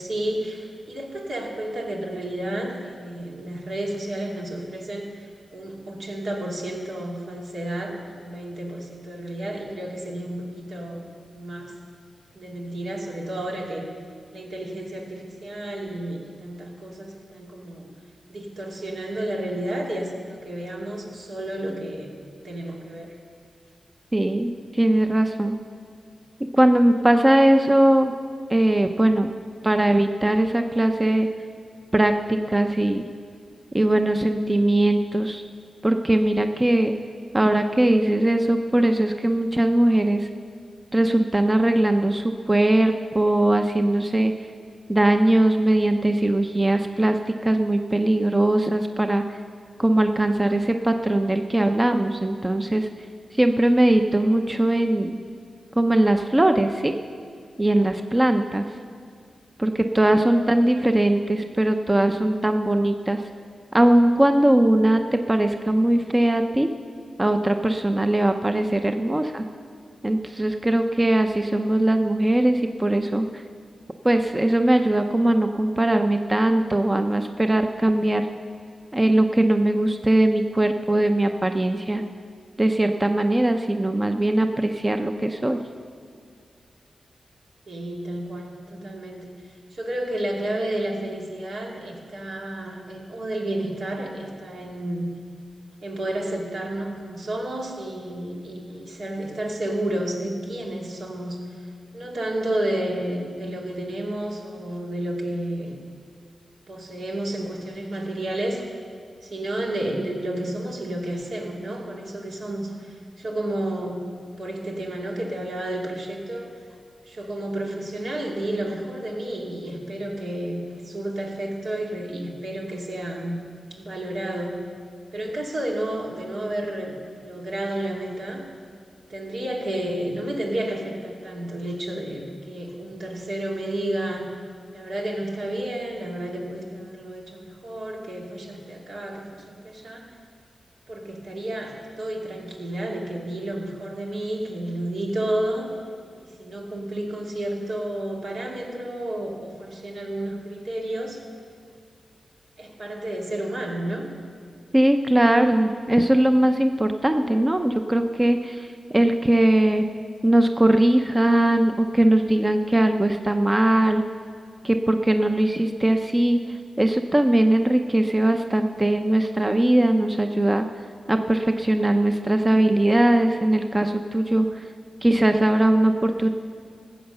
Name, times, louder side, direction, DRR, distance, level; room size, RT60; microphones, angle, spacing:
voice 1, 0.0-11.1 11.3-11.7 12.3-13.9 14.3-17.9 18.3-22.1 22.4-23.1 58.4-58.8 87.7-95.1 95.8-105.8 106.7-108.6 109.2-114.0 114.4-116.5 117.0-123.4 123.7-124.5 125.1-128.4 129.1-134.3 134.7-140.1 140.9-145.7 146.2-151.2 152.6-154.1, right 1 dB, 75° right, -1 dB, 2.3 m, -31 dB
voice 2, 24.1-25.6 26.5-28.1 28.5-29.3 29.6-31.3 31.9-33.1 33.7-35.4 35.8-36.9 37.3-40.3 40.9-44.3 44.9-49.2 49.8-52.9 53.4-55.2 55.8-56.9 57.6-58.6 59.6-63.2 63.7-66.7 67.2-69.4 70.0-73.4 74.0-78.3 78.9-82.0 82.6-85.6 154.7-159.9 160.2-164.0 164.6-166.4 166.8-170.6 171.1-174.6 175.0-176.3, right 1 dB, 25° right, 6 dB, 0.7 m, -20 dB
15.0 x 8.0 x 6.8 m, 2.1 s
cardioid pair, 50°, 0 cm